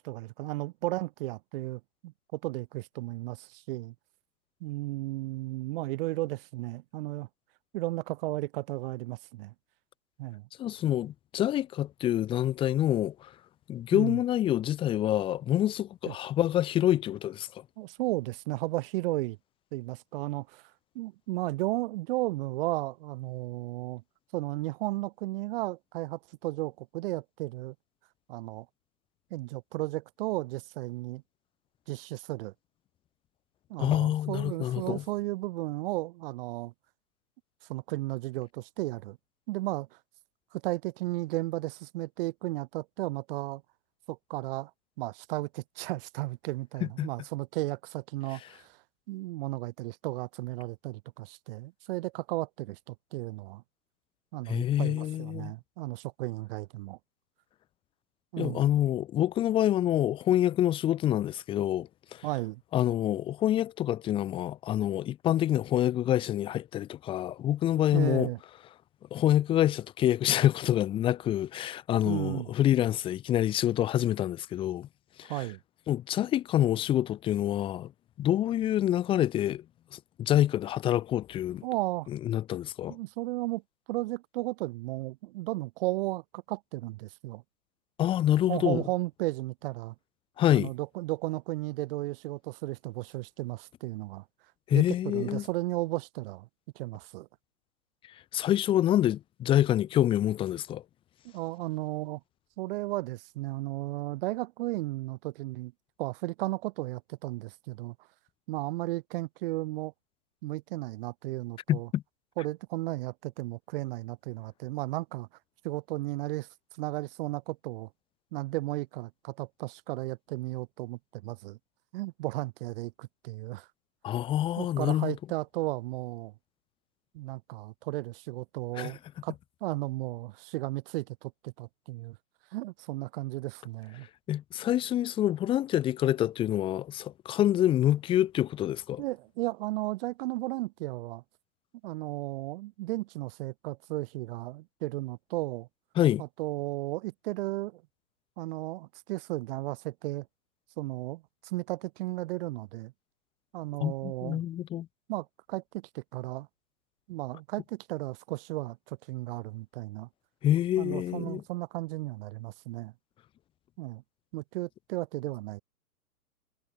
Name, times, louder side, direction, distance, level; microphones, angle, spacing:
voice 1, 0.0-3.9 4.6-7.3 7.7-9.5 10.2-10.5 13.9-14.2 16.0-16.1 17.8-19.4 19.7-24.0 24.3-27.7 28.3-28.7 29.3-31.2 31.9-32.5 33.7-36.7 37.7-39.2 39.5-39.9 40.5-43.6 44.1-44.7 45.0-48.8 49.1-53.6 54.3-57.0 58.3-58.6 62.2-62.6 67.9-68.4 72.0-72.5 75.3-75.6 81.6-82.1 82.9-83.6 83.9-87.4 88.5-89.9 90.5-94.2 94.7-96.5 96.8-97.3 101.2-102.2 102.6-105.7 106.0-108.0 108.5-109.9 110.4-111.9 112.4-115.3 115.6-116.5 116.8-117.9 118.3-121.6 121.9-123.7 124.6-126.3 127.1-132.2 132.5-134.1 139.0-141.2 141.8-145.7 146.2-147.8 148.4-150.3 150.8-152.9 153.5-154.4 155.1-156.5 157.1-160.1 160.8-162.9 163.8-164.0 164.3-165.6, right 20 dB, 35° right, 4.3 m, -34 dB
voice 2, 10.6-13.3 13.7-17.6 33.8-35.0 47.0-47.1 54.5-55.5 58.4-62.2 62.7-68.3 69.1-74.9 75.2-75.4 75.9-77.9 78.2-79.6 79.9-81.6 82.1-83.0 88.0-88.8 90.4-90.7 94.7-95.5 98.3-100.8 111.7-112.0 124.0-125.2 128.8-128.9 134.3-139.0 146.0-146.2 153.8-154.9 160.4-161.4, left 12 dB, 10° left, 0.9 m, -27 dB
figure-of-eight pair, 120°, 47 cm